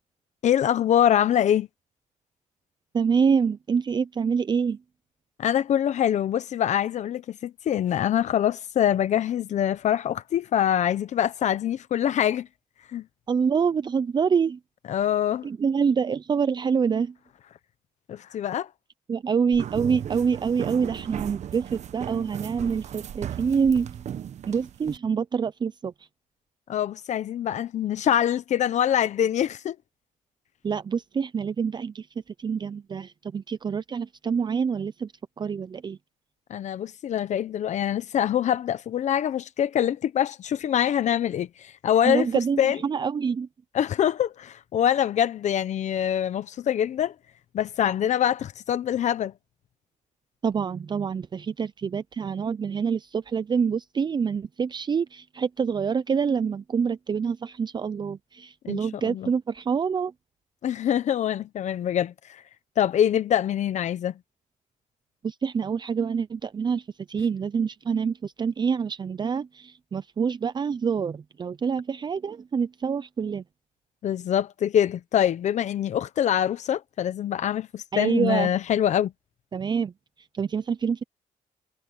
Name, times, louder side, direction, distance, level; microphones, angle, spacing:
voice 1, 0.4-1.7 5.4-12.5 12.9-13.0 14.9-15.4 18.1-18.7 26.7-29.8 36.5-42.3 42.6-42.8 43.7-47.1 47.5-49.3 58.6-58.8 59.1-59.3 60.6-62.4 62.8-64.1 74.0-79.1, left 10 dB, 60° left, 1.0 m, -24 dB
voice 2, 2.9-4.8 13.3-14.6 15.4-17.2 19.1-24.1 24.5-26.1 30.6-35.1 35.4-36.0 42.0-43.5 50.4-60.1 65.2-73.4 77.9-78.5 79.5-81.0, right 6 dB, 35° right, 0.6 m, -26 dB
sound 1, 19.5-25.0, right 10 dB, 60° right, 1.1 m, -36 dB
cardioid pair, 85°, 13 cm